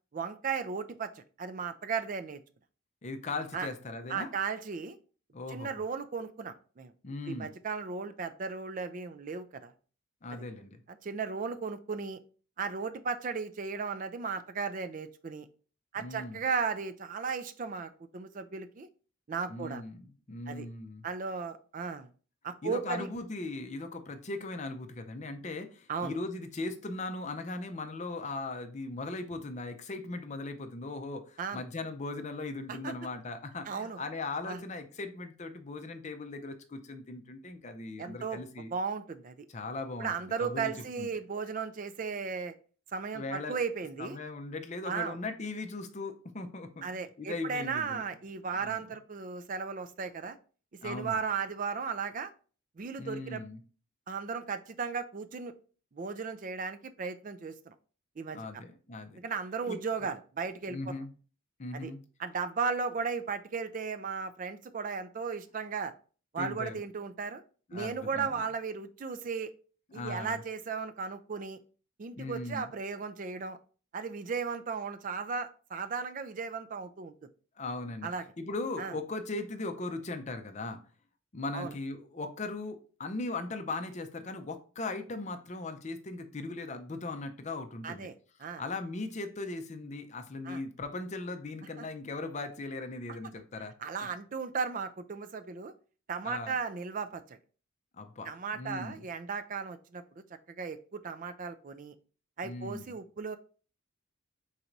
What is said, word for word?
వంకాయ రోటి పచ్చడి. అది మా అత్తగారి దగ్గర నేర్చుకున్నా. ఇది కాల్చి ఆ! చేస్తారా ఆ! అదేనా? కాల్చి చిన్న ఓహోహో! రోలు కొనుక్కున్నాం మేము. ఈ హ్మ్. మధ్య కాలంలో రోళ్ళు పెద్ద రోళ్ళవి లేవు కదా! అది. అదేలెండి. ఆ చిన్న రోలు కొనుక్కొని, ఆ రోటి పచ్చడి చేయడం అన్నది మా అత్తగారి దగ్గర నేర్చుకుని, అది హ్మ్. చక్కగా అది చాలా ఇష్టం మా కుటుంబ సభ్యులకి, నాకు కూడాను. హ్మ్. అది. హ్మ్. అందులో ఆ! ఆ ఇదొక పోపది అనుభూతి, ఇదొక ప్రత్యేకమైన అనుభూతి కదండీ! అంటే అవును. ఈరోజు ఇది చేస్తున్నాను అనగానే మనలో ఆహ్, అది మొదలైపోతుంది. ఆ ఎక్సైట్‌మెంట్ మొదలైపోతుంది. ఓహో! ఆ! మధ్యాహ్నం భోజనంలో ఇదుంటుందనమాట అవును. అనే ఆ! ఆలోచన ఎక్సైట్‌మెంట్ తోటి భోజనం టేబుల్ దగ్గరొచ్చి కూర్చొని తింటుంటే ఇంక అది అందరూ ఎంతో కలిసి బావుంటుందది. చాలా ఇప్పుడు బావుంటుంది. అందరూ కబుర్లు కలిసి చెప్పుకుంటూ. భోజనం చేసే సమయం వేళ తక్కువైపోయింది. సమయం ఉండట్లేదు. ఆ! ఒకవేళ ఉన్నా టీవీ చూస్తూ అదే. ఎప్పుడైనా ఇదయిపోయిందిప్పుడు. ఈ హ్మ్. వారాంతరపు సెలవులొస్తాయి కదా! ఈ అవును. శనివారం, ఆదివారం అలాగా వీలు హ్మ్. దొరికినప్పుడు అందరం ఖచ్చితంగా కూర్చుని భోజనం చేయడానికి ప్రయత్నం చేస్తున్నాం ఈ మధ్య అదే. కాలం. అదే. ఎందుకంటే అందరం ఇప్పుడు ఉద్యోగాలు. హుహు. బయటికెళ్ళిపోతాం. హుహు. అది. ఆ డబ్బాల్లో కూడా ఇవి పట్టుకెళ్తే మా ఫ్రెండ్స్ కూడా ఎంతో ఇష్టంగా వాళ్ళు కూడా తింటారు. తింటూ ఉంటారు. నేను కూడా అద్భుతం. వాళ్ళవి రుచి చూసి ఇది ఎలా ఆ! చేసామని కనుక్కొని ఇంటికొచ్చి హ్మ్. ఆ ప్రయోగం చేయడం. అది విజయవంతం అవ్వడం సాధా సాధారణంగా విజయవంతం అవుతూ ఉంటుంది. అవునండి. అలాగా. ఇప్పుడు ఆ! ఒక్కో చేతిది ఒక్కో రుచి అంటారు కదా! అవును. మనకి ఒక్కరు అన్ని వంటలు బానే చేస్తారు. కానీ ఒక్క ఐటెమ్ మాత్రం వాళ్ళు చేస్తే ఇంక తిరుగులేదు అద్భుతం అన్నట్టుగా ఒకటుంటుంది. అదే. ఆ! అలా మీ చేత్తో చేసింది అసలు ఆ! నీ ప్రపంచంలో దీనికన్నా ఇంకెవరు బాగా చేయలేరనేది ఏదైనా చెప్తారా? అలా అంటూ ఉంటారు మా కుటుంబ సభ్యులు. టమాటా ఆ! నిల్వ పచ్చడి. అబ్బా! టమాటా హ్మ్. ఎండాకాలం వచ్చినప్పుడు చక్కగా ఎక్కువ టమాటాలు కొని, అవి హ్మ్. కోసి ఉప్పులో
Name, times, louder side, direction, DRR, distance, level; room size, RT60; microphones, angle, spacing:
voice 1, 0.1-2.4 3.5-3.7 4.1-5.0 5.5-6.9 7.3-9.7 10.3-10.4 10.9-12.2 12.6-15.5 15.9-18.9 19.3-19.9 20.5-20.7 21.0-22.1 22.4-23.1 25.9-26.2 31.4-31.6 32.7-32.9 33.7-34.0 34.4-34.6 38.0-39.5 40.0-42.5 42.9-44.2 44.8-45.2 46.8-50.4 50.8-52.3 52.8-53.4 54.1-55.5 55.9-57.7 58.2-58.4 59.1-60.9 61.7-61.9 62.2-65.9 66.3-67.4 67.7-69.5 69.9-71.6 72.0-73.6 73.9-77.1 78.0-78.3 78.8-78.9 81.5-81.7 87.8-88.1 88.4-88.6 90.4-90.6 91.8-91.9 93.8-95.7 96.1-97.4 98.2-100.0 100.5-101.9 102.4-103.4, right 5 dB, 40° right, 10 dB, 0.4 m, -36 dB
voice 2, 3.0-4.3 5.3-5.8 7.0-7.5 10.2-10.8 16.0-16.4 19.5-21.1 22.6-38.7 39.5-40.7 41.0-41.1 43.1-43.6 44.0-48.0 48.6-48.8 50.8-51.2 53.0-53.6 58.3-59.2 59.7-59.8 60.7-61.1 61.6-62.0 66.4-66.8 67.7-68.4 69.9-70.4 72.2-72.7 77.6-78.1 78.4-80.8 81.3-88.1 88.6-93.7 96.2-96.5 97.9-99.0 102.4-103.0, left 2 dB, 35° left, 8 dB, 0.5 m, -39 dB
4.0 x 2.6 x 4.5 m, 0.39 s
head